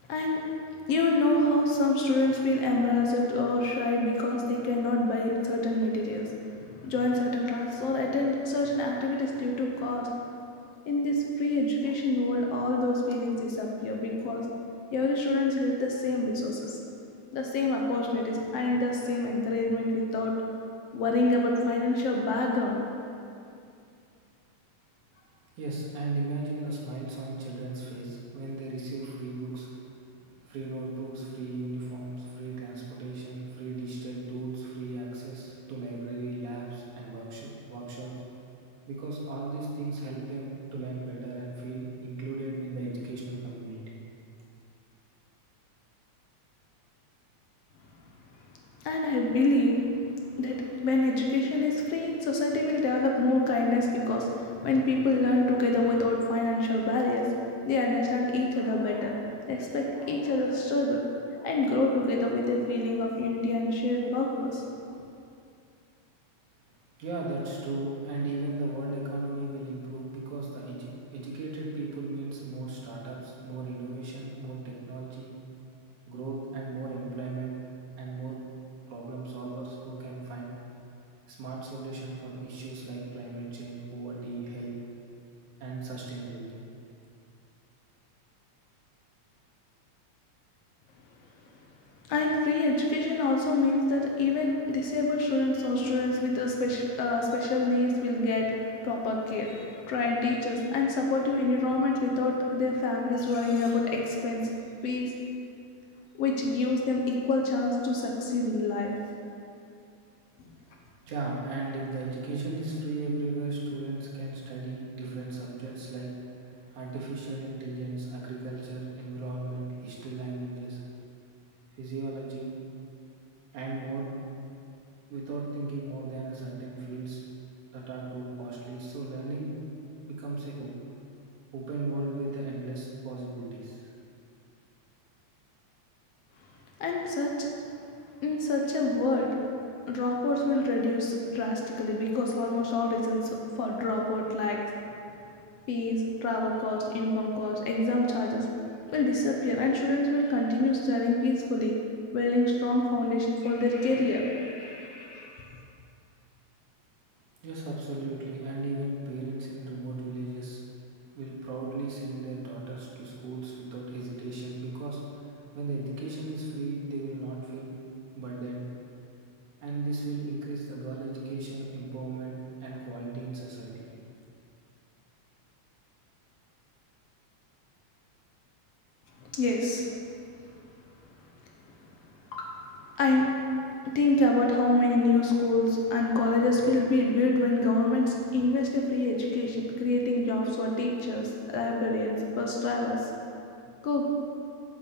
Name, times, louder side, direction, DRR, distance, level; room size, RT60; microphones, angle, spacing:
voice 1, 0.1-0.4 0.9-6.3 6.8-10.1 10.9-14.5 14.9-16.8 17.3-20.4 20.9-22.8 48.8-49.8 50.4-57.3 57.7-61.0 61.3-64.6 92.1-98.5 98.8-104.5 104.8-105.1 106.2-108.9 136.8-137.3 138.2-139.3 139.9-144.6 145.7-148.5 148.9-151.7 152.1-155.5 179.3-179.9 182.3-182.5 183.0-183.3 184.0-193.1 193.8-194.1, left 2 dB, 65° left, 0 dB, 1.8 m, -27 dB
voice 2, 25.6-29.7 30.2-38.1 38.9-43.8 67.0-75.3 76.1-77.6 78.0-78.4 78.9-80.5 81.3-84.7 85.6-86.6 111.0-116.1 116.4-120.8 121.7-122.5 123.5-124.1 125.1-127.2 127.7-129.5 130.0-130.7 131.5-133.9 157.4-160.6 161.1-167.7 168.1-168.7 169.6-173.9, right 2 dB, 85° right, -4 dB, 3.3 m, -36 dB
8.4 x 7.0 x 6.9 m, 2.5 s
omnidirectional pair, 3.3 m